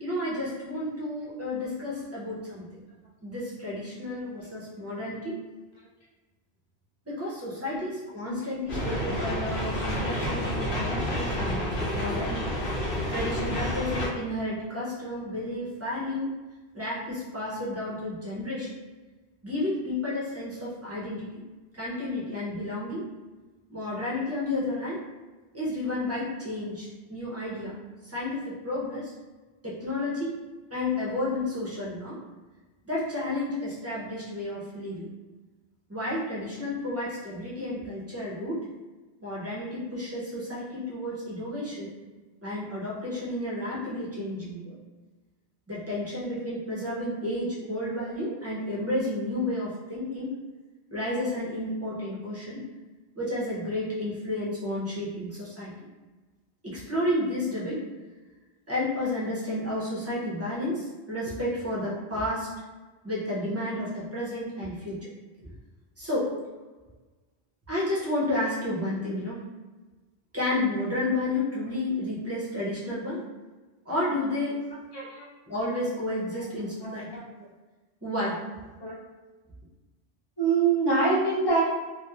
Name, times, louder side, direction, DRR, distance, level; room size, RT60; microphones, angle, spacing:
voice 1, 0.0-2.8 3.2-5.4 7.1-12.5 13.1-16.3 16.7-18.7 19.4-21.3 21.7-23.1 23.7-25.0 25.5-27.7 28.0-29.1 29.6-30.3 30.7-32.2 32.9-35.1 35.9-38.6 39.2-41.9 42.4-44.7 45.7-50.3 50.9-52.6 53.1-55.7 56.6-57.9 58.7-62.5 63.0-65.0 66.0-66.3 67.7-69.4 70.3-73.2 73.9-74.6 75.5-77.1 78.0-78.4, left 1 dB, 20° right, -7 dB, 0.6 m, -31 dB
sound 1, 8.7-14.1, equal, 80° left, 1.0 m, -29 dB
voice 2, 74.9-75.2 76.3-76.4 76.8-77.0 78.8-79.0 80.4-81.6, right 4 dB, 35° left, -7 dB, 0.5 m, -24 dB
2.9 x 2.1 x 2.3 m, 1.2 s
omnidirectional pair, 1.0 m